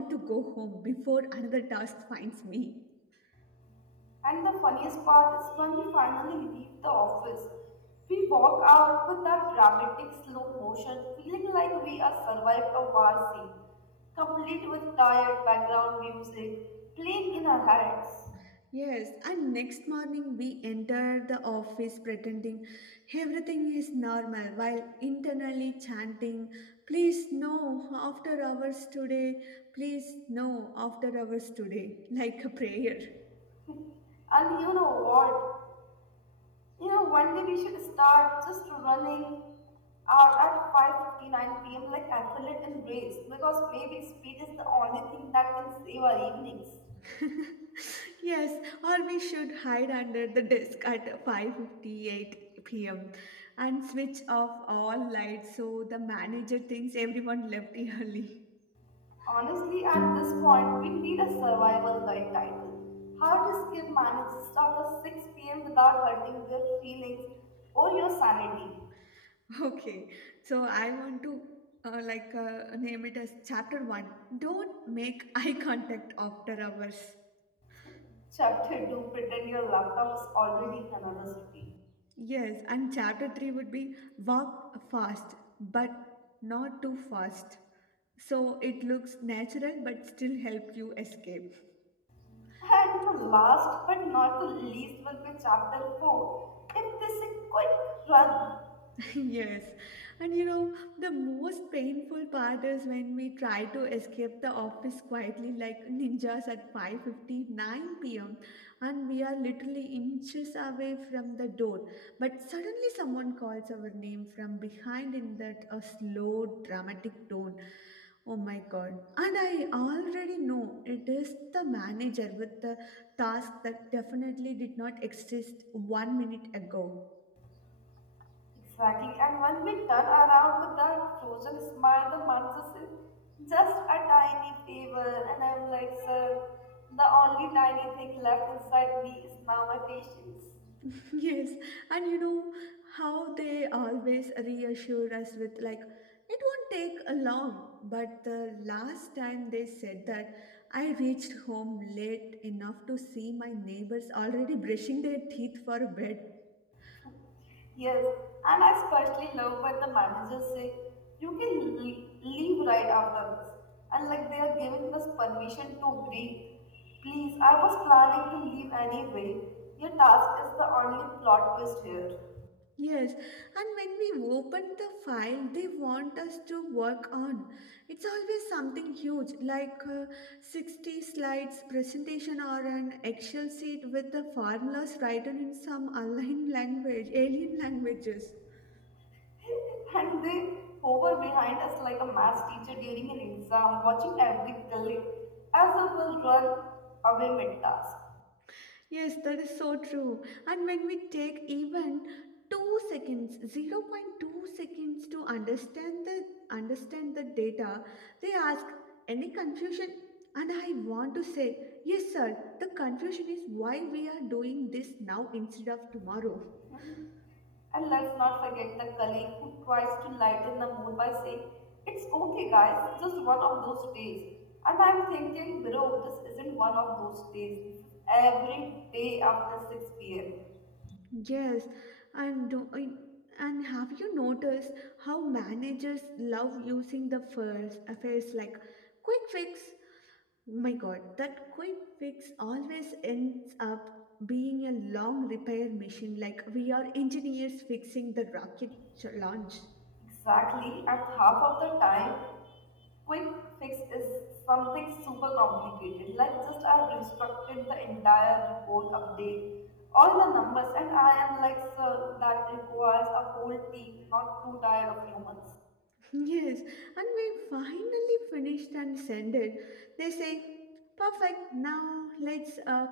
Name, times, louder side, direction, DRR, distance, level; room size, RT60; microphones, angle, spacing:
voice 1, 0.0-2.7 18.4-33.1 47.0-52.3 52.6-58.3 69.1-71.4 71.8-77.1 77.7-78.0 82.2-84.5 84.9-85.2 85.6-86.0 86.4-87.4 88.2-91.4 92.5-92.6 99.0-126.9 140.8-145.8 146.3-156.2 156.8-157.0 172.8-188.3 198.5-202.2 202.5-208.7 209.1-210.0 210.3-211.6 211.8-216.4 216.8-217.0 231.1-233.0 233.3-240.0 240.5-243.8 244.2-248.7 249.0-249.6 266.0-270.5 271.0-272.9, right 1 dB, 60° right, 5 dB, 2.6 m, -34 dB
voice 2, 4.2-7.4 8.1-13.4 14.2-16.5 17.0-18.0 33.7-33.8 34.3-35.4 36.8-39.4 40.1-46.6 59.2-62.7 63.2-64.3 64.5-67.2 67.7-68.7 78.4-81.7 92.6-96.3 96.7-97.8 98.1-98.5 128.8-132.9 133.4-136.4 136.7-140.3 157.8-158.1 158.4-160.7 161.2-163.3 163.9-166.4 167.0-169.4 169.8-172.1 189.4-190.5 190.8-195.0 195.5-196.6 197.0-197.9 216.8-216.9 217.7-221.4 221.9-224.2 224.6-227.6 228.1-230.4 250.2-252.1 253.1-253.3 253.6-254.1 254.5-259.4 259.9-265.3, left 2 dB, 35° left, 3 dB, 4.9 m, -26 dB
Guitar, 59.9-65.3, left 1 dB, 65° left, 1.5 m, -36 dB
30.0 x 20.5 x 6.7 m, 1.1 s
head